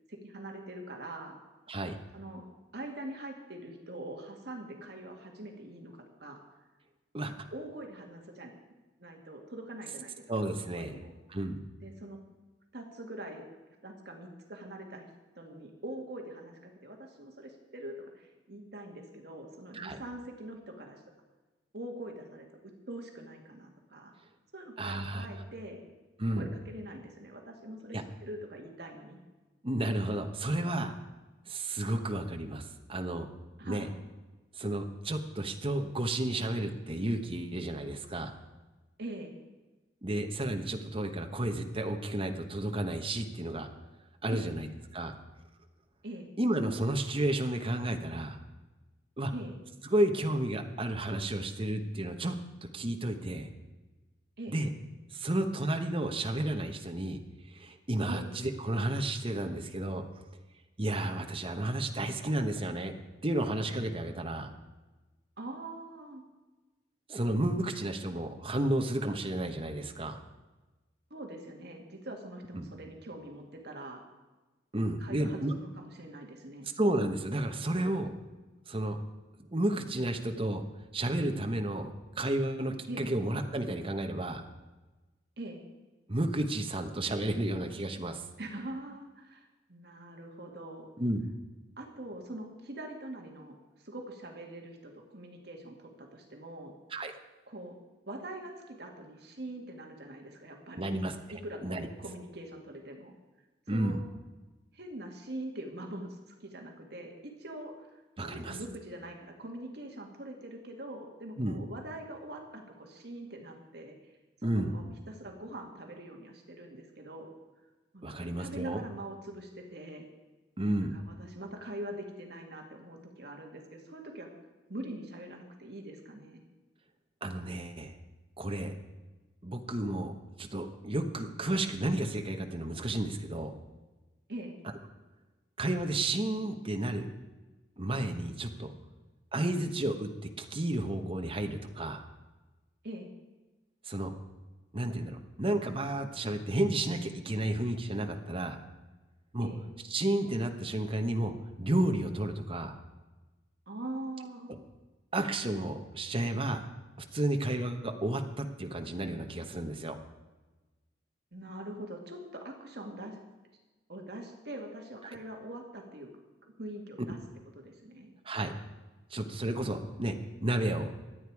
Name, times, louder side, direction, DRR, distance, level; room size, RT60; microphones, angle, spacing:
voice 1, 0.1-1.4 2.1-2.5 2.7-6.4 7.5-8.5 9.0-11.1 11.8-12.2 12.7-13.4 13.8-15.1 15.4-21.0 21.7-24.1 24.5-25.8 26.3-29.2 33.6-34.0 39.0-39.3 44.3-44.5 46.0-46.3 49.3-49.5 54.4-54.6 58.1-58.3 65.4-66.2 71.1-74.0 75.0-76.7 82.9-83.1 85.4-85.6 88.4-90.9 91.8-96.7 97.5-97.8 98.1-101.0 101.4-103.2 103.7-104.0 104.7-114.0 114.6-117.3 117.9-120.1 120.9-124.3 124.7-126.4 134.3-134.6 142.8-143.1 149.4-149.6 153.7-154.5 161.3-163.2 163.9-166.1 166.6-167.2 167.6-168.1, right 1 dB, 60° right, 2 dB, 2.1 m, -43 dB
voice 2, 1.7-2.0 7.1-7.3 10.3-10.9 11.3-11.6 19.7-20.0 24.8-25.3 26.2-26.5 27.9-28.0 29.6-31.0 31.5-33.3 33.6-33.9 34.5-38.3 40.0-43.7 44.2-45.1 46.4-48.4 49.2-49.3 49.9-52.4 52.7-53.5 54.5-54.7 55.1-57.2 57.5-60.0 60.8-62.9 63.2-64.5 67.1-70.2 72.6-72.7 74.7-75.5 76.8-78.1 78.7-79.0 79.5-80.6 80.9-81.9 82.2-84.4 86.1-88.2 91.0-91.2 96.9-97.1 100.8-101.1 101.6-101.9 103.7-104.0 108.2-108.6 111.4-111.6 114.4-114.7 118.0-118.8 120.6-121.0 127.2-128.0 128.4-128.7 129.4-133.5 135.6-137.1 137.8-138.7 139.3-140.1 140.4-142.0 143.8-144.1 144.7-148.6 149.3-149.5 149.9-151.3 151.6-152.8 155.1-156.7 157.1-160.0 165.0-165.2 168.2-168.5 169.1-170.2 170.4-170.9, right 1 dB, 30° right, 5 dB, 1.1 m, -32 dB
24.5 x 9.0 x 4.8 m, 1.2 s
head